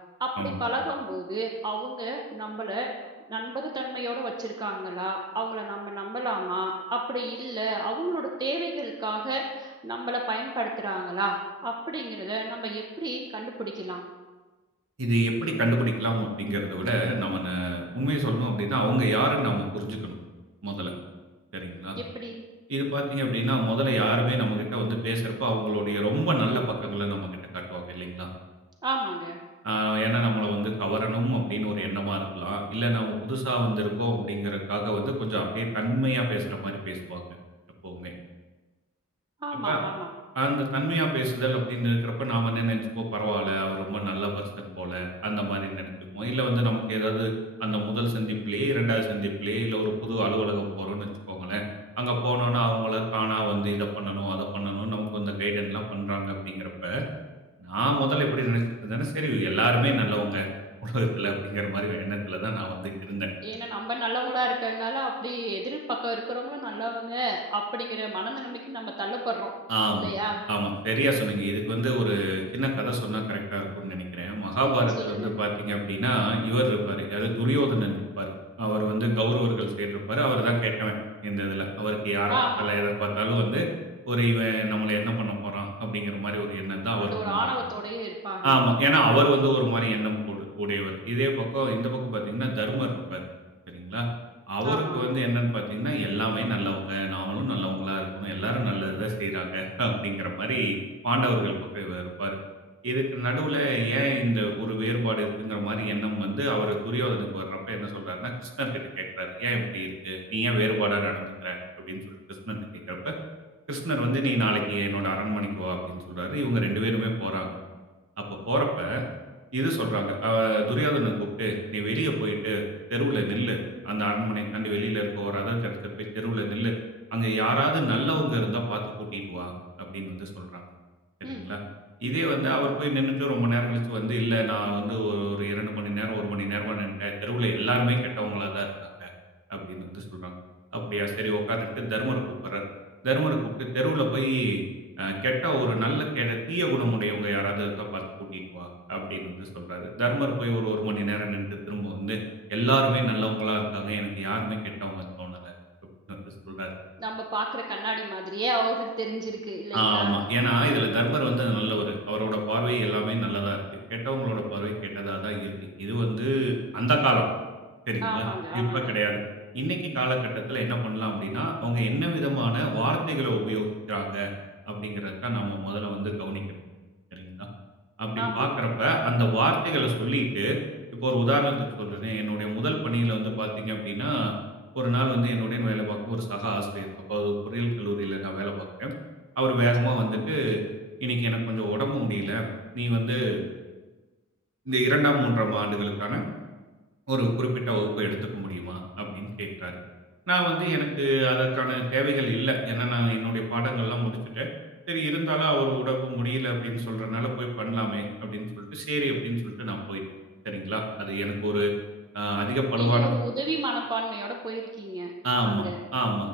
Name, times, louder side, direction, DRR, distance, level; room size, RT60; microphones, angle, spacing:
voice 1, 0.2-14.0 21.9-22.4 28.8-29.4 39.4-40.1 63.4-69.5 69.9-70.4 74.6-75.3 82.3-82.7 87.0-88.6 94.6-95.1 131.2-131.5 157.0-160.2 168.0-169.0 178.2-178.5 212.8-215.1 215.4-215.8, right 2 dB, 20° right, 2 dB, 0.6 m, -31 dB
voice 2, 15.0-20.1 20.6-20.9 21.5-22.0 22.7-28.3 29.6-37.2 37.8-38.1 39.6-39.8 40.3-47.3 47.6-51.6 52.0-57.0 57.6-60.5 60.8-63.3 69.7-70.1 70.5-81.0 81.2-83.7 84.1-87.5 88.4-93.2 93.7-94.1 94.5-100.8 101.0-102.4 102.8-112.1 112.5-112.6 112.9-113.1 113.7-117.6 118.2-119.0 119.5-122.6 122.9-126.8 127.1-129.5 129.8-130.7 131.2-131.6 132.0-139.1 139.5-140.3 140.7-142.6 143.0-144.6 145.0-152.2 152.5-155.5 156.1-156.2 156.5-156.7 159.7-165.5 165.8-167.3 167.9-168.3 168.5-169.2 169.5-174.3 174.7-176.6 177.1-177.5 178.0-180.6 180.9-184.3 184.7-188.9 189.4-190.6 191.0-192.5 192.7-193.4 194.7-196.3 197.1-199.7 200.3-204.5 204.9-210.0 210.4-211.7 212.1-213.2 215.2-215.7 215.9-216.3, right 1 dB, 65° right, 2 dB, 1.1 m, -27 dB
8.9 x 7.8 x 3.0 m, 1.2 s
head